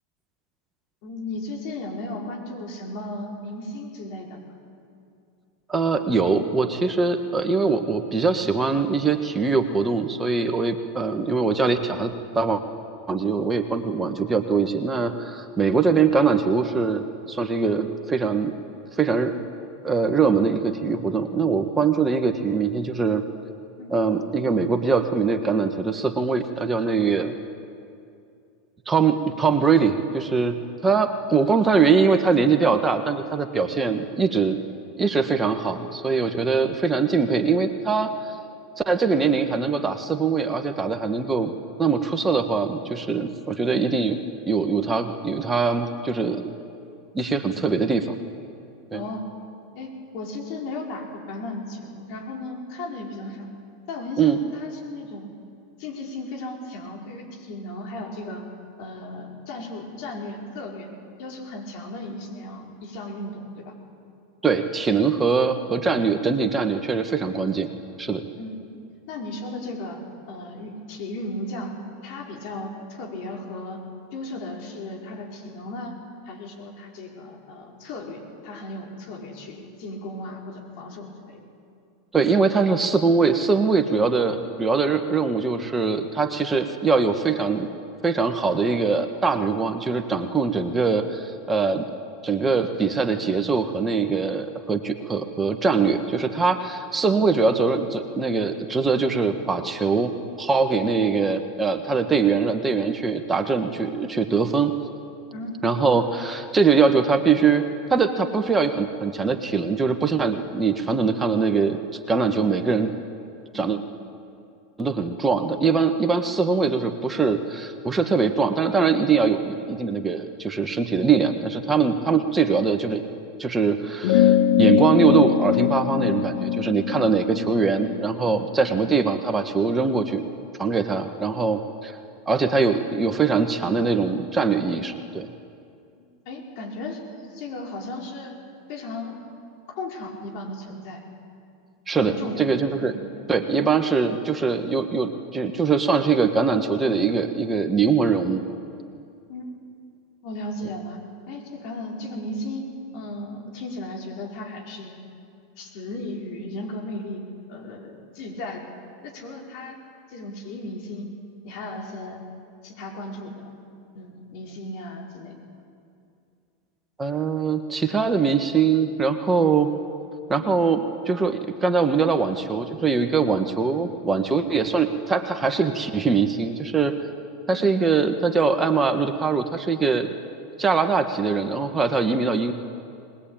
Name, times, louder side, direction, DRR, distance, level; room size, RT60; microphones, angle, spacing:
voice 1, 1.0-4.4 23.8-23.9 47.5-47.7 48.9-49.3 49.7-53.5 53.9-55.3 55.8-58.5 58.8-60.9 61.2-63.8 68.4-68.7 69.1-71.7 72.0-73.8 74.1-76.0 76.2-81.4 100.8-100.9 105.3-105.6 113.5-113.7 136.0-137.0 137.3-138.3 138.7-139.2 139.7-141.0 142.1-142.4 142.8-143.0 149.3-149.5 150.2-151.0 151.3-152.6 152.9-154.9 155.6-158.6 159.0-159.8 160.1-161.0 161.4-162.2 162.6-163.5 163.9-165.4 170.4-170.5 177.5-177.7, left 1 dB, 60° left, 1 dB, 5.0 m, -35 dB
voice 2, 5.7-12.6 13.1-18.5 19.0-19.3 19.8-23.2 23.9-27.3 28.9-30.5 30.8-34.6 35.0-38.1 38.8-41.5 41.8-44.2 44.4-46.5 47.1-48.1 48.9-49.0 54.2-54.4 64.4-67.7 68.0-68.3 82.1-87.7 88.0-91.8 92.2-100.1 100.4-104.7 105.6-112.9 113.5-113.8 114.8-123.0 123.4-130.3 130.6-132.0 132.3-135.3 141.9-142.9 143.3-148.4 167.0-169.7 170.3-176.9 177.5-180.1 180.6-182.5, right 5 dB, 20° right, 7 dB, 1.5 m, -22 dB
sound 1, 124.0-128.9, left 10 dB, 75° left, 1.9 m, -21 dB
21.0 x 20.0 x 8.9 m, 2.4 s
hypercardioid pair, 105°, 0 cm